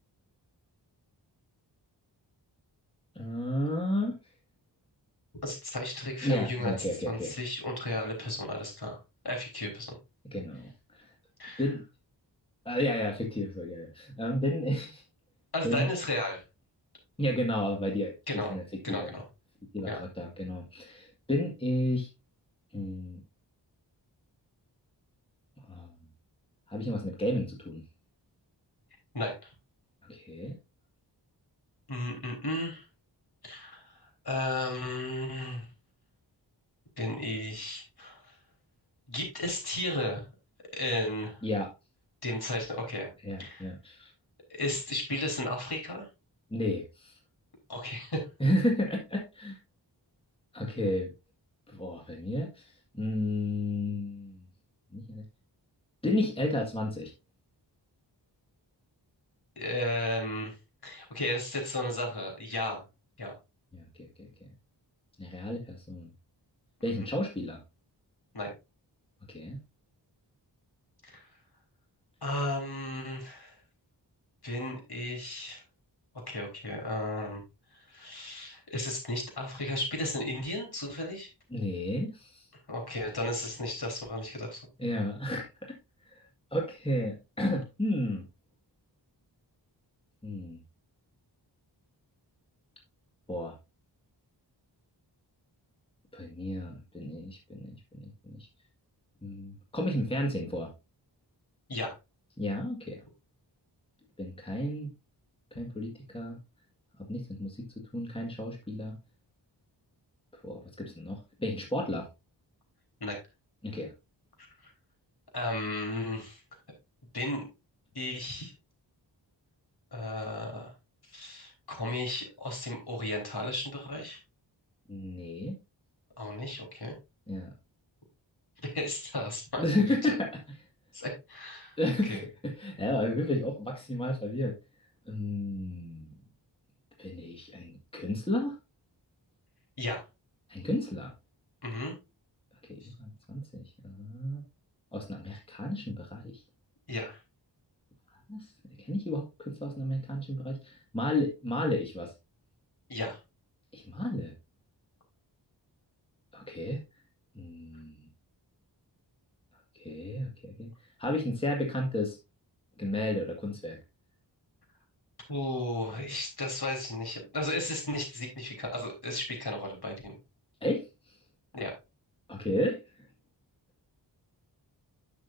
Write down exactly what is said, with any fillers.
Äh. Also Zeichentrickfilm, Ja, jünger ja, als okay, okay, okay. zwanzig und reale Person, alles klar. Äh, fiktive Person. Genau. Bin ah, ja, ja, fiktiv, so, ja, ja. Ähm, bin ich Also bin deine ist real. Ja, genau, bei dir ist Genau, 'ne genau, fiktive genau. fiktiver Ja. Charakter, genau. Bin ich, hm ähm, habe ich irgendwas mit Gaming zu tun? Nein. Okay. Hm, hm, hm. Ähm, bin ich gibt es Tiere in Ja. dem Zeichen okay. Ja, ja. Ist spielt es in Afrika? Ne. Okay. Okay. Boah, bei mir? Hm, bin ich älter als zwanzig? Ähm, okay, das ist jetzt so 'ne Sache. Ja, ja. Ja, okay, okay, okay. 'Ne reale Person. Bin ich 'n Mhm. Schauspieler? Nein. Okay. Ähm, bin ich okay, okay, ähm es ist nicht Afrika. Spielt es in Indien zufällig? Ne. Okay, dann ist es nicht das, woran ich gedacht habe. Ja. Okay. Hm. Hm. Boah. Bei mir bin ich bin ich bin ich bin ich hm, komme ich im Fernsehen vor? Ja. Ja, okay. Bin kein kein Politiker, habe nichts mit Musik zu tun, kein Schauspieler. Boah, was gibt's denn noch? Bin ich 'n Sportler? Nein. Okay. Ähm, bin ich äh, komme ich aus dem orientalischen Bereich? Ne. Auch nicht, okay. Ja. Wer ist das? Meine Güte. Sei okay. Ja, wirklich auch maximal verwirrt. Hm, bin ich ein Künstler? Ja. Ein Künstler? Mhm. Okay, über zwanzig, äh, aus 'nem amerikanischen Bereich? Ja. Was? Kenne ich überhaupt Künstler aus'm amerikanischen Bereich? Male male ich was? Ja. Ich male? Okay. Hm. Okay, okay, okay. Habe ich 'n sehr bekanntes Gemälde oder Kunstwerk? Oh, ich das weiß ich nicht. Also, es ist nicht signifikant also, es spielt keine Rolle bei dem. Echt? Ja. Okay.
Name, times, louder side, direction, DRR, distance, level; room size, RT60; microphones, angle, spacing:
voice 1, 3.1-4.2 6.2-7.3 10.3-11.1 11.6-11.8 12.6-15.0 15.6-15.9 17.2-18.6 18.9-19.1 19.7-22.1 22.7-23.2 25.7-25.9 26.7-27.8 30.1-30.5 41.4-41.7 43.2-44.1 46.5-47.2 48.4-49.6 50.5-51.1 51.7-54.4 54.9-55.2 56.0-57.1 63.7-64.3 65.2-66.1 66.8-67.6 69.3-69.6 81.5-82.5 84.8-85.8 86.5-88.2 90.2-90.6 93.3-93.5 96.1-98.5 99.2-100.7 102.4-103.0 104.2-104.9 105.6-106.4 107.1-109.0 110.4-112.1 113.6-113.9 124.9-125.6 127.3-127.5 129.6-130.4 131.8-134.5 135.1-136.1 137.0-138.6 140.5-141.1 142.7-144.4 144.9-146.4 148.3-148.5 148.8-152.1 153.7-154.3 156.3-156.8 157.3-158.1 159.8-160.7 161.0-162.2 162.8-163.8 170.6-171.2 172.3-172.8, left 1 dB, 10° left, 1 dB, 1.7 m, -32 dB
voice 2, 5.4-9.0 9.2-10.0 11.4-11.7 15.5-16.4 18.3-18.6 18.8-19.2 19.9-20.0 29.1-29.5 31.9-32.8 33.4-35.7 37.0-38.4 39.1-40.2 40.7-41.4 42.2-43.1 43.4-43.7 44.5-46.1 47.7-48.2 59.6-60.5 60.8-62.8 63.2-63.3 67.0-67.1 68.3-68.5 71.0-71.3 72.2-73.6 74.4-75.6 76.3-77.4 77.7-81.3 82.7-84.7 101.7-101.9 113.0-113.2 114.6-114.7 115.3-116.4 117.1-117.5 117.9-118.5 119.9-120.7 121.1-124.2 126.2-127.0 128.6-130.1 130.9-131.8 132.0-132.2 139.8-140.0 141.6-141.9 142.8-142.9 146.9-147.2 152.9-153.2 165.3-170.2 171.5-171.7, left 1 dB, 55° left, 2 dB, 3.7 m, -34 dB
11.0 x 6.1 x 2.6 m, 0.25 s
wide cardioid pair, 75°, 44 cm